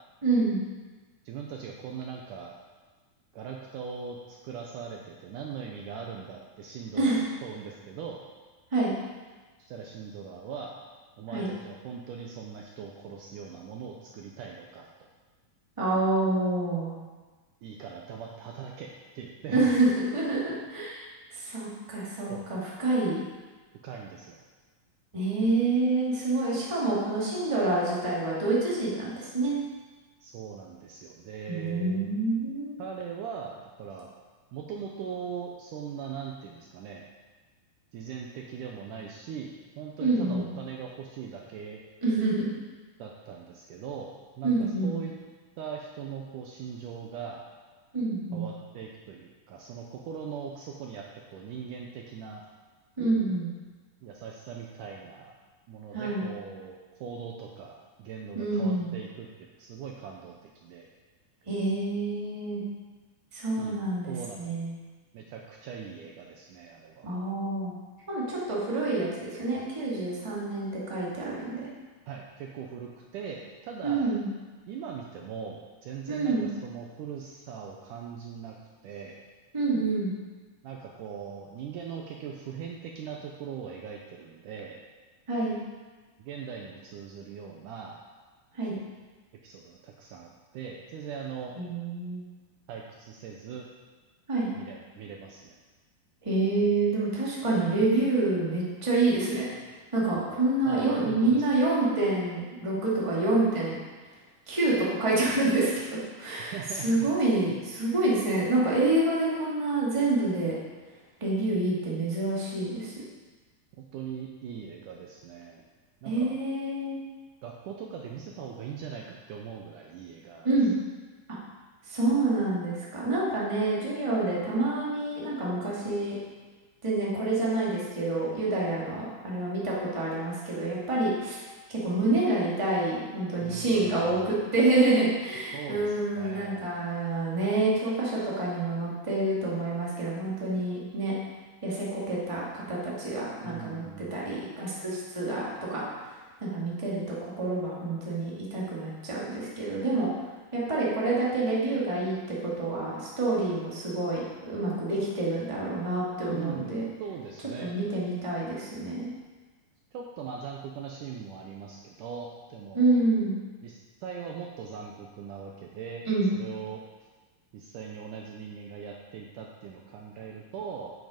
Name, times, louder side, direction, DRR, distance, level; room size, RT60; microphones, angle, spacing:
voice 1, 0.2-0.6 6.9-7.2 8.7-8.9 11.3-11.5 15.8-16.9 19.5-21.1 21.3-23.2 25.1-29.6 31.5-32.7 40.0-40.4 42.0-42.5 44.4-45.0 47.9-48.5 53.0-53.5 55.9-56.3 58.3-58.9 61.4-62.6 63.3-64.8 67.0-67.7 68.1-71.6 73.8-74.3 76.1-76.4 79.5-80.1 85.3-85.6 88.5-88.7 91.5-92.2 94.3-94.5 96.2-99.5 99.9-103.7 104.5-106.5 106.8-110.5 111.2-112.9 116.0-117.0 120.4-120.7 121.8-126.2 126.8-131.4 131.7-141.1 141.6-145.8 146.4-150.1 150.5-156.8 157.6-159.1 162.7-163.3 166.0-166.3, right 2 dB, 10° right, -6 dB, 1.5 m, -27 dB
voice 2, 1.3-2.6 3.3-8.2 9.6-10.8 11.2-15.1 17.6-18.9 19.2-19.7 22.3-22.5 23.8-24.4 30.2-32.1 32.8-34.1 34.5-37.0 37.9-41.8 43.0-45.1 45.6-47.4 48.3-51.0 51.3-52.4 54.0-55.3 55.7-59.3 59.6-60.9 63.6-63.8 64.1-64.5 65.1-67.1 72.1-74.2 74.7-78.6 78.8-79.3 80.6-84.8 86.2-88.0 89.4-91.6 92.7-93.7 94.5-95.6 100.7-101.5 106.4-106.9 107.5-107.6 113.9-115.6 116.0-116.4 117.4-120.5 133.4-134.5 135.5-136.7 143.4-144.3 156.3-157.7 159.9-163.0 163.6-166.0 166.3-166.8 167.5-170.9, right 7 dB, 75° right, 0 dB, 2.0 m, -40 dB
9.4 x 7.8 x 5.1 m, 1.3 s
omnidirectional pair, 4.3 m